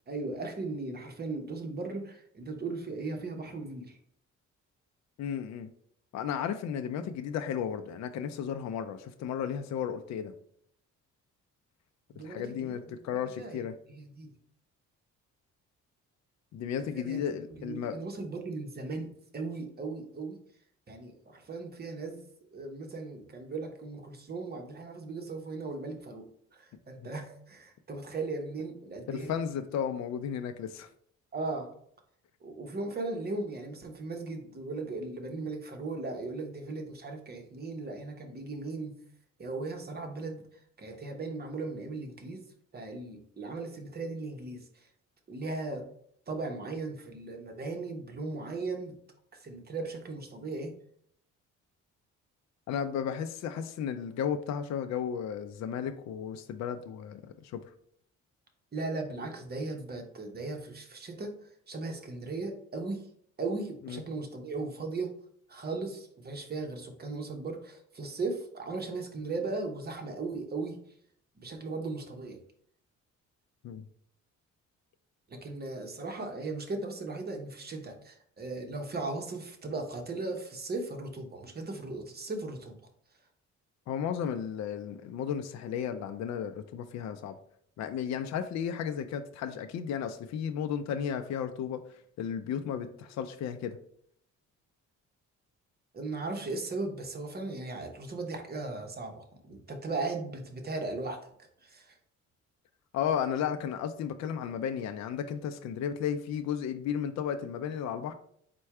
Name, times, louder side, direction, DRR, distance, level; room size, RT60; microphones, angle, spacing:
voice 1, 0.1-4.0 12.1-13.0 13.4-14.3 16.8-17.2 17.5-20.4 20.9-22.2 22.5-26.2 26.5-29.4 31.3-31.7 32.4-39.0 39.4-40.4 40.8-42.4 42.7-44.6 45.3-45.8 46.3-48.9 49.4-50.8 58.7-61.3 61.7-63.0 63.4-65.1 65.5-70.8 71.4-72.4 75.3-82.8 95.9-101.2 101.6-102.0, right 3 dB, 30° right, 3 dB, 0.9 m, -37 dB
voice 2, 5.2-5.7 6.1-10.3 12.2-13.7 16.5-18.0 29.1-30.9 52.7-57.6 63.8-64.0 73.6-73.9 83.9-87.4 87.8-91.8 92.2-93.8 102.9-108.1, left 8 dB, 65° left, 8 dB, 0.5 m, -34 dB
4.2 x 2.3 x 4.7 m, 0.66 s
cardioid pair, 90°, 30 cm